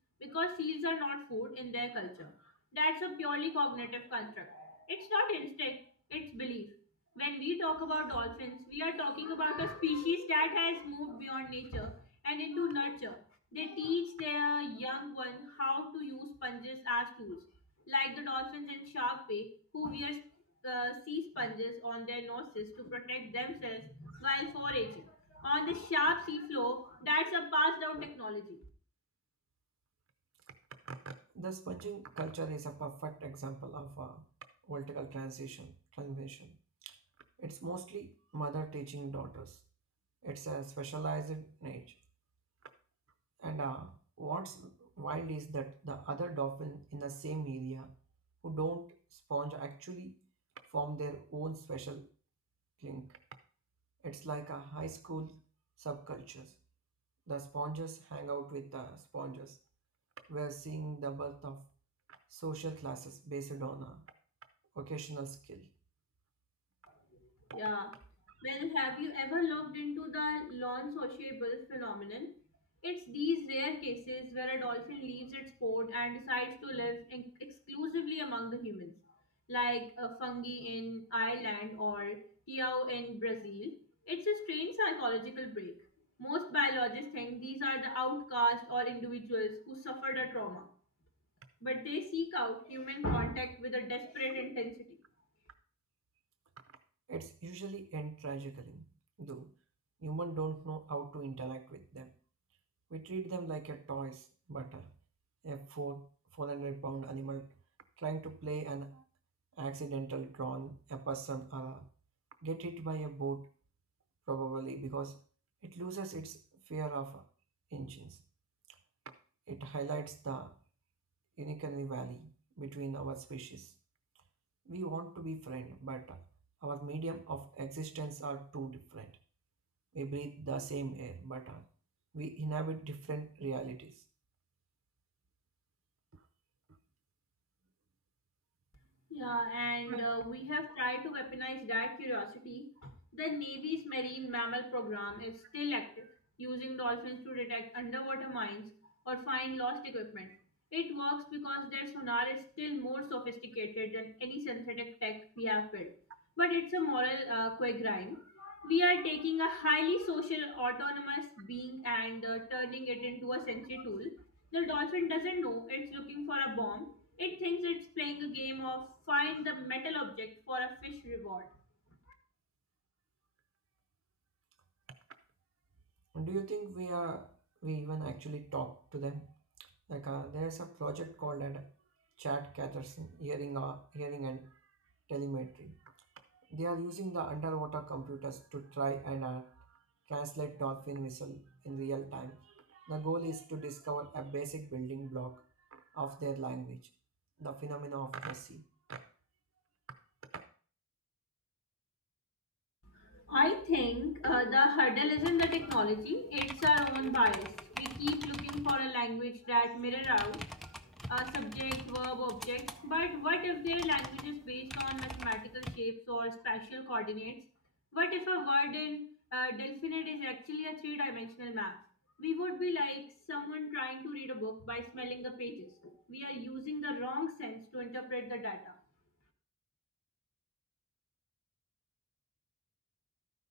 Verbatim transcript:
because seals are not food in their culture. That's a purely cognitive construct. It's not instinct, it's belief. When we talk about dolphins, we are talking about a species that has moved beyond nature and into nurture. They teach their young one how to use sponges as tools, like the dolphins in Shark Bay, who wear uh, sea sponges on their noses to protect themselves while foraging. On the sharp seafloor, that's a passed down technology. The sponging culture is a perfect example of a vertical transition. Transition. It's mostly mother teaching daughters. It's a specialized niche. And uh, what's wild is that the other dolphins in the same area who don't sponge actually form their own special clink. It's like a high school subcultures. The sponges hang out with the sponges. We're seeing the birth of social classes based on a occasional skill. Yeah. Well, have you ever looked into the non-sociable phenomenon? It's these rare cases where a dolphin leaves its port and decides to live in- exclusively among the humans, like a fungi in Ireland or Tiao in Brazil. It's a strange psychological break. Most biologists think these are the outcasts or individuals who suffered a trauma, but they seek out human contact with a desperate intensity. It's usually end tragically, though humans don't know how to interact with them. We treat them like a toys, but uh, a four, 400 pound animal trying to play an accidental drawn a person uh, get hit by a boat probably because it loses its fear of uh, engines. It highlights the uncanny valley between our species. We want to be friends, but uh, our medium of existence are too different. We breathe the same air, but uh, we inhabit different realities. Yeah, and uh, we have tried to weaponize that curiosity. The Navy's Marine Mammal Program is still active, using dolphins to detect underwater mines or find lost equipment. It works because their sonar is still more sophisticated than any synthetic tech we have built. But it's a moral uh, quagmire. We are taking a highly social, autonomous being and uh, turning it into a sensory tool. The dolphin doesn't know it's looking for a bomb. It thinks it's playing a game of find the metal object for a fish reward. And do you think we are we even actually talk to them? Like uh, there's a project called at Chat Catherson hearing uh, hearing and telemetry. They are using the underwater computers to try and uh, translate dolphin whistle in real time. The goal is to discover a basic building block of their language, the phenomena of the sea. I think uh, the hurdle isn't the technology, it's our own bias. We keep looking for a language that mirror out a subject, verb, object. But what if their language is based on mathematical shapes or spatial coordinates? What if a word in uh, Delphinid is actually a three dimensional map? We would be like someone trying to read a book by smelling the pages. We are using the wrong sense to interpret the data.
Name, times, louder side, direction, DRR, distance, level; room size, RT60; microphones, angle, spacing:
voice 1, 0.2-2.3 2.7-5.8 6.1-6.7 7.1-13.2 13.5-17.4 17.9-19.5 19.7-20.2 20.6-28.6 67.5-67.9 68.4-72.3 72.8-78.9 79.5-82.2 82.5-83.7 84.1-85.7 86.2-90.7 91.6-95.0 139.1-146.1 146.4-148.7 149.0-150.3 150.7-155.9 156.4-164.1 164.5-171.5 202.9-210.4 211.1-217.3 217.9-219.0 219.3-221.8 222.2-228.7, left 2 dB, 85° left, 5 dB, 1.6 m, -35 dB
voice 2, 30.9-34.3 34.7-36.6 36.8-36.9 37.4-39.6 40.2-41.9 43.4-47.9 48.4-50.1 50.7-52.1 52.8-53.2 54.0-55.4 55.8-56.5 57.3-59.6 60.3-61.6 62.3-64.1 64.8-65.7 67.5-67.6 97.1-98.9 99.2-99.5 100.0-102.1 102.9-104.9 105.4-106.1 106.3-107.5 108.0-109.0 109.6-111.9 112.4-113.5 114.3-115.2 115.6-116.4 116.7-117.2 117.7-118.2 119.5-120.5 121.4-123.7 124.7-126.2 126.6-129.1 129.9-131.6 132.1-134.0 139.9-140.1 176.1-177.3 177.6-179.3 179.6-181.7 182.2-184.5 185.1-185.8 186.5-189.8 190.1-195.3 195.7-196.8 197.4-199.0 200.3-200.4, right 4 dB, 75° right, 9 dB, 0.6 m, -40 dB
sound 1, 205.2-208.8 209.9-215.8, equal, ahead, 0.4 m, -45 dB
13.0 x 5.4 x 4.0 m, 0.42 s
head